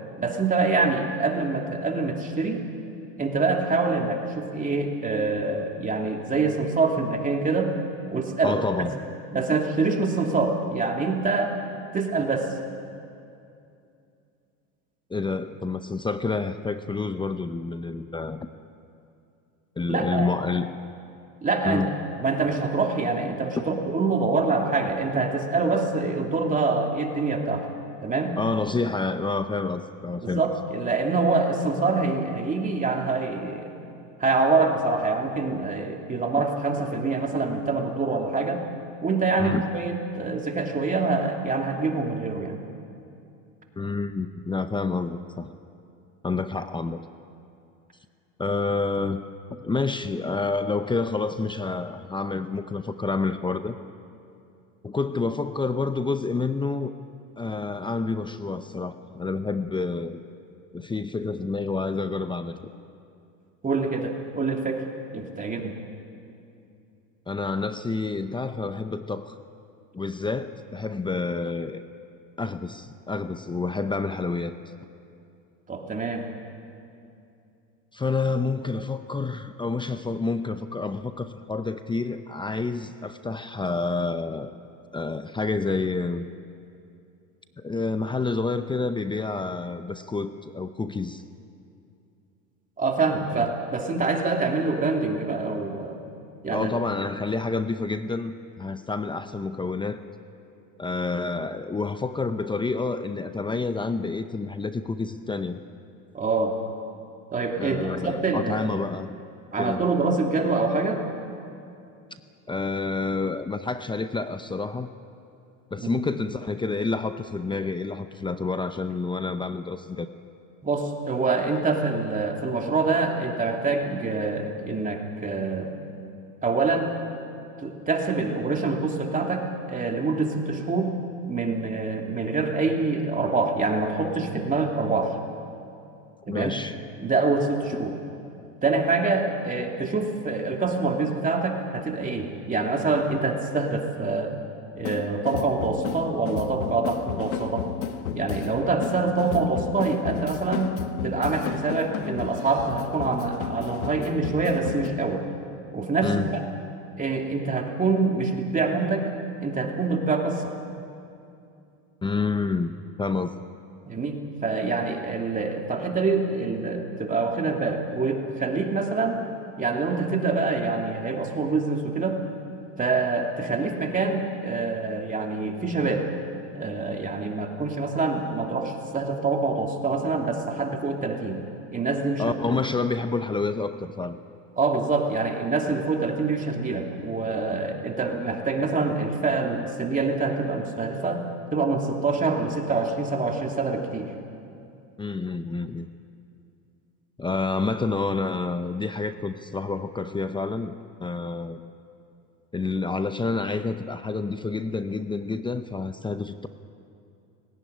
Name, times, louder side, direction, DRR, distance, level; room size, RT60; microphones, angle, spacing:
voice 1, 0.2-2.6 3.2-7.7 8.1-8.9 9.3-11.5 11.9-12.5 19.9-20.3 21.4-21.8 22.2-27.7 28.0-28.4 30.2-33.7 34.2-38.6 39.0-42.6 63.6-64.8 65.1-65.7 75.7-76.2 92.8-96.0 96.4-96.7 106.1-106.5 107.3-108.6 109.5-111.0 115.8-116.0 120.6-125.7 126.4-126.9 127.6-130.9 131.2-135.2 136.3-136.5 137.0-137.9 138.6-144.3 144.7-147.7 148.1-150.7 151.0-155.2 155.7-156.4 157.0-159.1 159.4-160.5 163.8-169.2 169.6-172.2 172.8-176.1 176.5-181.4 181.7-182.6 184.6-191.2 191.5-194.1, right 3 dB, 20° right, 2 dB, 2.8 m, -25 dB
voice 2, 8.4-8.9 15.1-18.5 19.8-20.7 21.6-21.9 28.4-30.4 39.4-39.6 43.8-45.5 46.2-47.0 48.4-49.2 49.5-53.8 54.8-56.9 57.4-60.2 60.7-62.6 67.3-69.4 69.9-71.8 72.4-74.5 77.9-84.5 84.9-86.3 87.6-91.2 93.3-93.5 96.5-100.0 100.8-105.6 107.6-109.1 109.6-109.8 112.5-114.9 115.7-120.1 136.3-136.7 156.0-156.3 162.0-163.4 182.2-184.2 195.0-195.9 197.2-201.6 202.5-206.5, left 3 dB, 10° left, 10 dB, 0.7 m, -28 dB
sound 1, 144.8-154.9, left 9 dB, 85° left, 1.4 m, -33 dB
18.5 x 17.5 x 9.8 m, 2.6 s
supercardioid pair, 110°, 41 cm